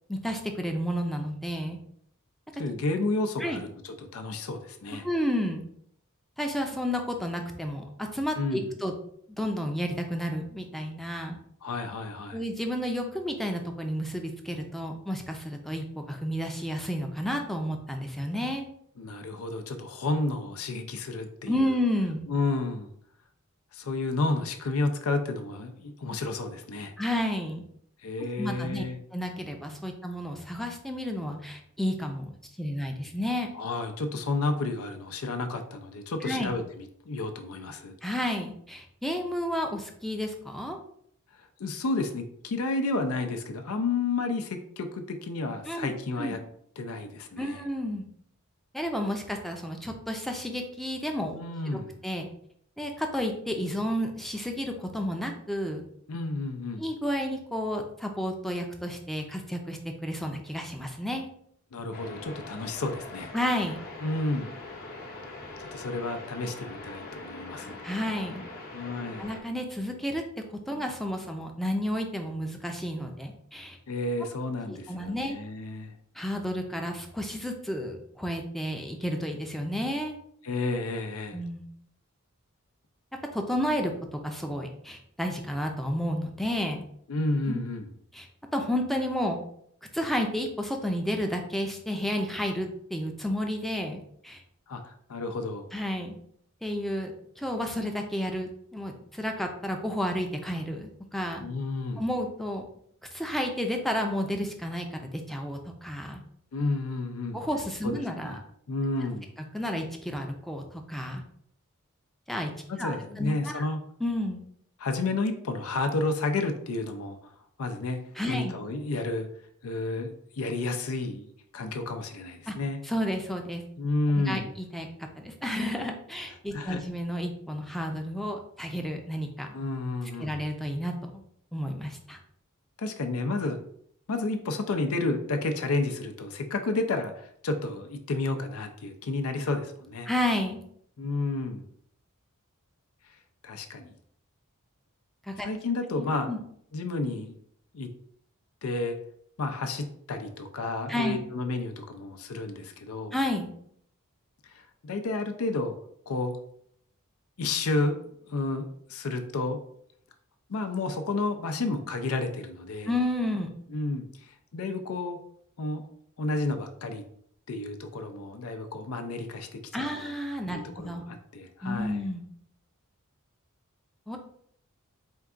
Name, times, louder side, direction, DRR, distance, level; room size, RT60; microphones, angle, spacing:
voice 1, 0.1-1.8 3.4-3.6 5.0-5.6 6.4-8.9 9.3-11.4 12.3-18.7 21.5-22.2 27.0-27.6 28.4-28.8 29.1-33.5 36.2-36.6 38.0-40.8 45.7-45.9 46.2-46.4 47.4-48.0 48.7-51.4 51.7-52.3 52.8-55.8 56.8-61.3 63.3-63.8 67.8-68.4 69.2-70.2 70.7-73.8 74.7-75.4 76.2-80.2 81.3-81.7 83.3-86.8 87.5-87.6 88.1-88.3 88.5-89.4 89.9-94.4 95.7-96.2 96.6-101.4 102.0-102.6 103.1-106.2 107.3-108.4 109.5-111.2 112.3-112.5 112.8-113.7 114.0-114.4 118.2-118.6 122.5-122.6 122.8-123.6 124.1-124.9 125.2-129.5 130.2-131.2 131.5-132.2 140.1-140.6 145.3-145.5 146.0-146.4 150.9-151.2 153.1-153.5 162.8-163.5 169.7-171.0 171.6-172.2 174.1-174.2, equal, ahead, 2 dB, 0.5 m, -31 dB
voice 2, 2.6-5.1 8.4-8.7 11.6-12.4 19.0-21.8 22.3-22.9 23.7-26.9 28.0-29.0 33.5-38.0 41.4-46.4 46.8-47.6 51.3-52.0 56.1-56.9 61.7-63.3 64.0-64.5 65.6-67.8 68.7-69.3 73.9-75.9 80.4-81.4 87.1-87.9 94.7-95.7 101.4-102.0 106.5-107.4 107.8-108.4 108.7-109.3 112.7-113.8 114.8-117.3 117.6-118.0 118.3-119.3 119.6-122.8 123.8-124.5 126.5-126.8 129.5-130.4 132.8-133.6 134.1-140.1 141.0-141.7 143.4-143.9 145.4-146.3 146.7-147.3 147.7-147.9 148.6-149.0 149.4-153.1 154.4-155.8 156.1-156.4 157.4-159.6 160.5-162.9 163.7-165.2 165.6-165.8 166.2-167.0 167.5-170.1 170.5-172.0, left 3 dB, 75° left, 6 dB, 0.5 m, -31 dB
sound 1, 61.9-69.4, left 2 dB, 45° left, 0.8 m, -42 dB
4.5 x 2.3 x 3.7 m, 0.66 s
head